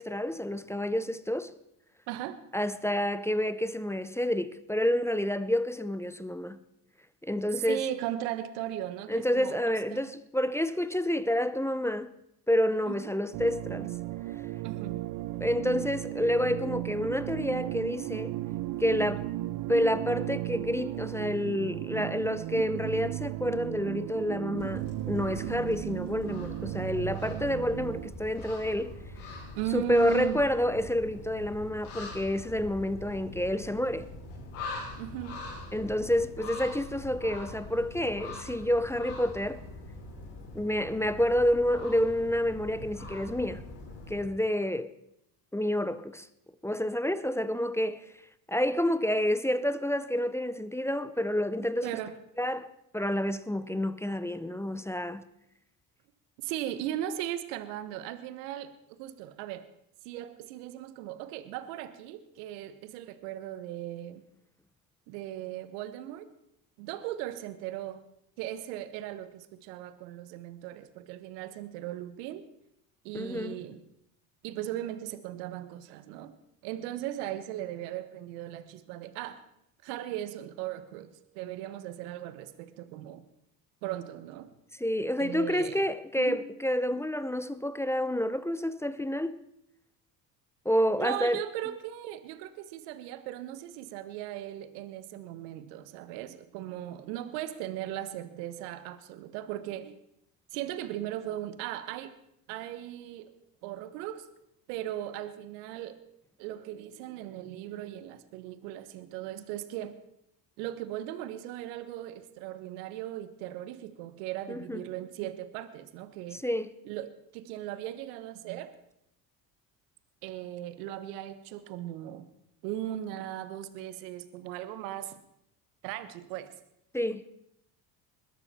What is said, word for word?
a los caballos estos, ajá, hasta que ve que se muere Cedric, pero él en realidad vio que se murió su mamá. Entonces, sí, contradictorio, ¿no? Entonces, como, a ver, entonces, ¿por qué escuchas gritar a tu mamá, pero no ves a los Thestrals? Uh-huh. Entonces, luego hay como que una teoría que dice que la, la parte que grita, o sea, el, la, los que en realidad se acuerdan del grito de la mamá no es Harry, sino Voldemort. O sea, la parte de Voldemort que está dentro de él, uh-huh, su peor recuerdo es el grito de la mamá, porque ese es el momento en que él se muere. Uh-huh. Entonces, pues está chistoso que, o sea, ¿por qué si yo, Harry Potter, me, me acuerdo de, un, de una memoria que ni siquiera es mía, que es de mi Horcrux? O sea, ¿sabes? O sea, como que hay como que hay ciertas cosas que no tienen sentido, pero lo intentas justificar, pero a la vez como que no queda bien, ¿no? O sea... Sí, y uno sigue escarbando. Al final, justo, a ver, si, si decimos como, ok, va por aquí, que es el recuerdo de... de Voldemort, Dumbledore se enteró que ese era lo que escuchaba con los dementores, porque al final se enteró Lupin y, uh-huh, y pues obviamente se contaban cosas, ¿no? Entonces ahí se le debía haber prendido la chispa de, ah, Harry es un Horcrux, deberíamos hacer algo al respecto como pronto, ¿no? Sí, o sea, ¿y tú eh, crees que, que, que Dumbledore no supo que era un Horcrux hasta el final? O no, hasta el... yo creo que yo creo que sí sabía, pero no sé si sabía él en ese momento, ¿sabes? Como no puedes tener la certeza absoluta, porque siento que primero fue un, ah, hay, hay Horcrux, pero al final lo que dicen en el libro y en las películas y en todo esto es que lo que Voldemort hizo era algo extraordinario y terrorífico, que era dividirlo uh-huh, en siete partes, ¿no? Que, sí, lo, que quien lo había llegado a hacer... Eh, lo había hecho como una, dos veces, como algo más tranqui, pues. Sí.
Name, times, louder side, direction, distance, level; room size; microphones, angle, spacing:
voice 1, 0.0-1.5 2.5-6.6 7.2-7.8 9.1-12.1 12.5-13.9 15.4-18.4 18.8-19.3 19.7-29.0 29.7-34.1 35.7-39.6 40.5-43.6 44.1-44.9 45.5-46.3 46.6-48.1 48.5-51.9 52.4-52.7 52.9-55.2 73.1-73.6 84.8-89.4 90.6-91.4 114.5-114.8 116.3-116.7 126.9-127.3, left 1 dB, 5° left, 0.7 m, -29 dB
voice 2, 2.1-2.4 7.7-9.5 9.9-10.1 12.9-13.1 14.6-15.0 29.5-30.4 35.0-35.4 51.8-52.2 56.4-59.7 60.0-64.2 65.1-66.3 66.8-68.0 68.4-72.4 73.0-73.8 74.4-76.3 76.6-79.4 79.8-83.2 83.8-84.5 85.2-85.8 86.2-86.4 91.0-99.9 100.5-102.2 102.5-103.3 103.6-104.3 104.7-106.0 106.4-109.9 110.6-116.4 116.8-118.7 120.2-122.3 122.6-125.2 125.8-126.5, right 12 dB, 75° right, 1.3 m, -38 dB
sound 1, 13.3-28.1, right 17 dB, 45° right, 0.5 m, -35 dB
sound 2, 24.5-44.2, left 2 dB, 75° left, 5.3 m, -43 dB
21.0 x 12.0 x 4.3 m
hypercardioid pair, 70°, 49 cm